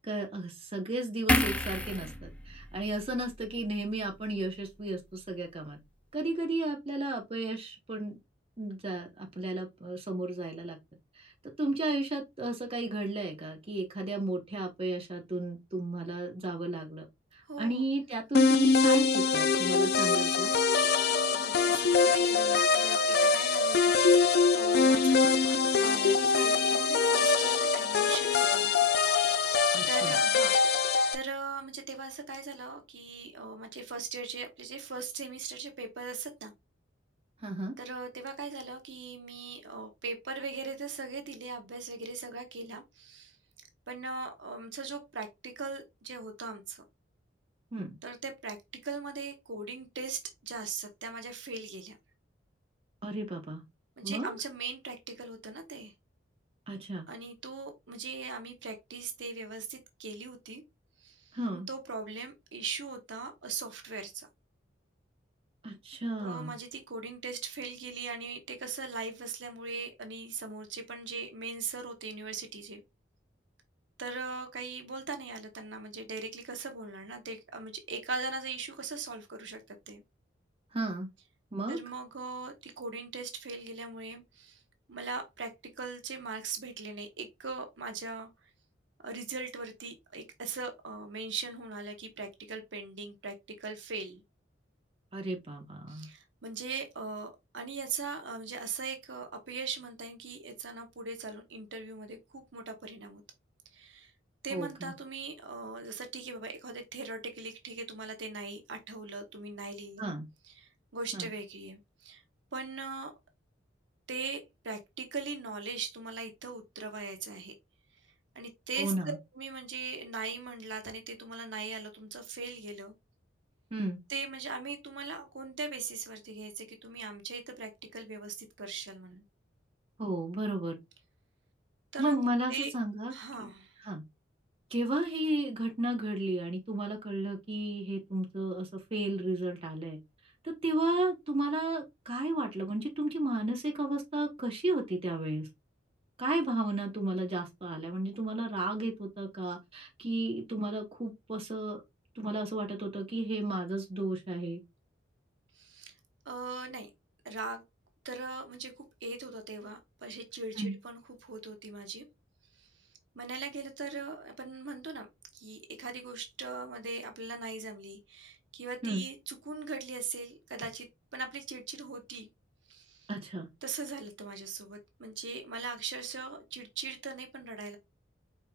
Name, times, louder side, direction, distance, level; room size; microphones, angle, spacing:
voice 1, 0.1-5.8 6.1-8.2 8.6-10.8 11.6-17.1 17.6-20.5 29.7-30.2 37.4-37.7 47.7-48.0 53.0-53.6 54.0-54.3 56.7-57.1 61.3-61.7 65.6-66.5 80.7-81.1 81.5-81.8 95.1-96.1 104.5-104.9 110.0-110.3 111.1-111.3 118.8-119.1 123.7-124.0 130.0-130.8 132.0-133.1 133.4-133.5 133.8-134.0 134.7-140.0 140.4-145.5 146.2-151.8 152.2-154.6 160.6-160.8 168.8-169.0 173.1-173.5, right 2 dB, 30° right, 1.0 m, -33 dB
sound 1, 1.3-4.7 5.0-5.2, left 1 dB, 5° left, 0.5 m, -33 dB
voice 2, 17.5-17.9 21.1-28.7 29.1-29.6 29.9-30.8 31.1-36.5 37.8-43.4 43.9-46.8 48.0-48.6 48.8-52.0 54.0-55.9 57.1-60.6 61.0-64.3 66.2-72.8 74.0-80.0 81.7-84.6 84.9-85.5 85.8-88.3 89.0-93.3 93.6-94.2 95.9-103.2 103.7-104.1 104.4-110.1 110.5-112.2 112.5-113.1 114.1-117.5 118.3-122.9 124.1-129.2 131.9-132.2 132.5-132.7 133.1-133.7 155.6-155.9 156.2-156.9 157.2-157.6 158.0-162.0 162.6-162.7 163.1-170.9 171.1-172.3 172.7-173.1 173.6-177.8, right 4 dB, 70° right, 1.1 m, -40 dB
sound 2, 18.3-31.1, left 5 dB, 60° left, 0.5 m, -24 dB
5.1 x 4.3 x 2.3 m
head